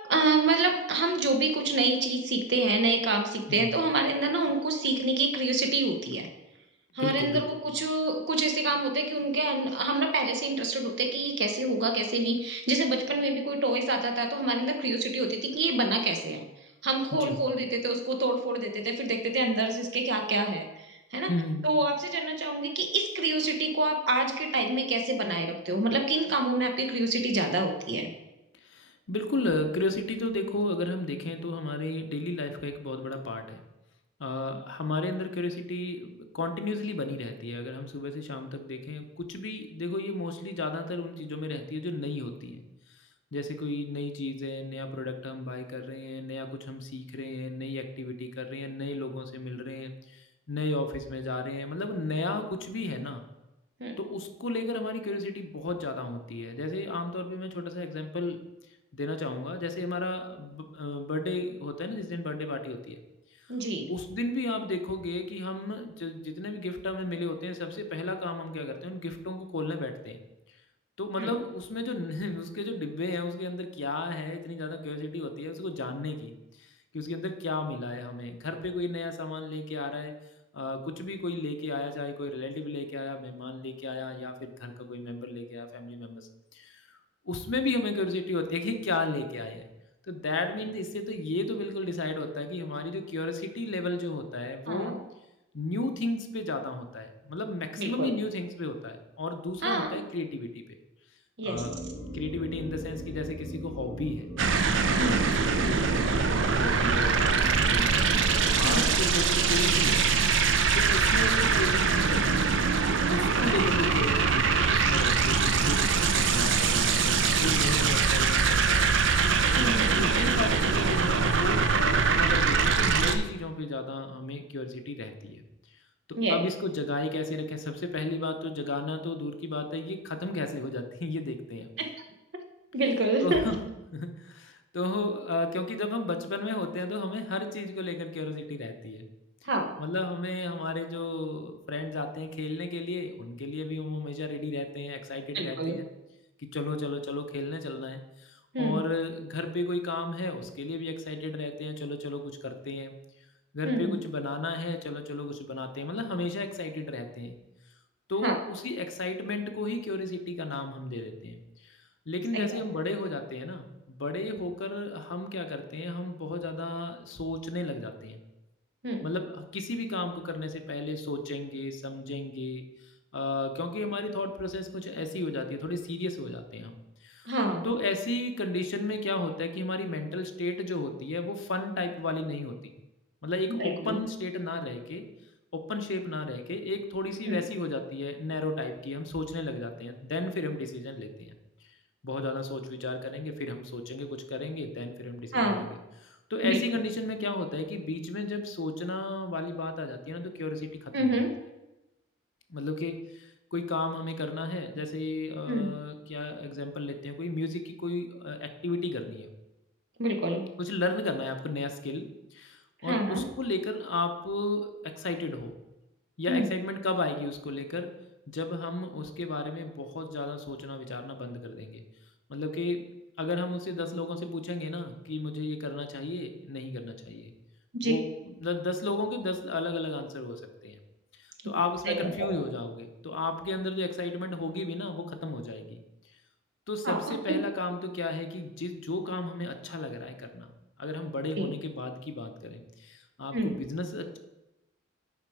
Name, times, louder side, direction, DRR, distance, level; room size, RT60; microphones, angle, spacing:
voice 1, 0.0-6.3 6.9-16.4 16.8-21.3 21.6-28.1 53.8-54.0 63.5-63.9 71.2-71.3 94.7-95.0 97.8-98.1 99.6-100.0 101.4-101.6 105.0-105.3 108.7-108.9 113.3-113.5 119.5-120.0 126.2-126.4 131.8-131.9 132.7-133.4 139.4-139.7 145.3-145.8 148.5-148.8 153.6-154.0 158.2-158.4 162.3-162.6 168.8-169.0 177.3-177.7 183.6-184.0 187.3-187.4 195.3-195.7 196.4-196.6 200.9-201.3 205.5-205.7 210.0-210.5 212.8-213.2 216.3-216.5 227.7-227.9 231.9-232.3 236.8-237.4 241.4-241.5 243.3-243.5, right 2 dB, 55° right, 5 dB, 1.0 m, -27 dB
voice 2, 7.0-7.5 17.1-17.4 21.3-21.7 28.6-33.6 34.2-42.6 43.3-53.2 54.0-58.4 58.9-63.0 63.9-70.2 71.0-76.3 76.9-80.1 80.5-86.3 86.5-86.8 87.3-89.6 90.1-94.9 95.5-100.6 101.4-101.8 102.1-104.3 104.9-108.1 108.6-110.1 110.7-112.5 113.1-119.1 120.0-125.4 126.1-131.7 133.2-139.1 139.8-145.9 146.5-152.9 153.5-157.4 158.1-161.8 162.1-168.2 169.0-172.6 173.1-176.7 177.0-177.3 177.6-182.6 183.2-185.0 185.5-191.3 192.0-195.8 196.0-201.2 202.5-209.3 210.6-215.5 216.2-217.9 218.3-221.8 222.3-222.8 223.2-227.3 227.8-230.8 231.4-235.8 236.7-240.5 240.8-244.2, left 2 dB, 75° left, 7 dB, 0.8 m, -33 dB
sound 1, 101.5-109.0, right 1 dB, 10° left, 2.2 m, -39 dB
sound 2, 104.4-123.2, right 5 dB, 75° right, 0.6 m, -24 dB
7.2 x 5.1 x 4.8 m, 0.95 s
head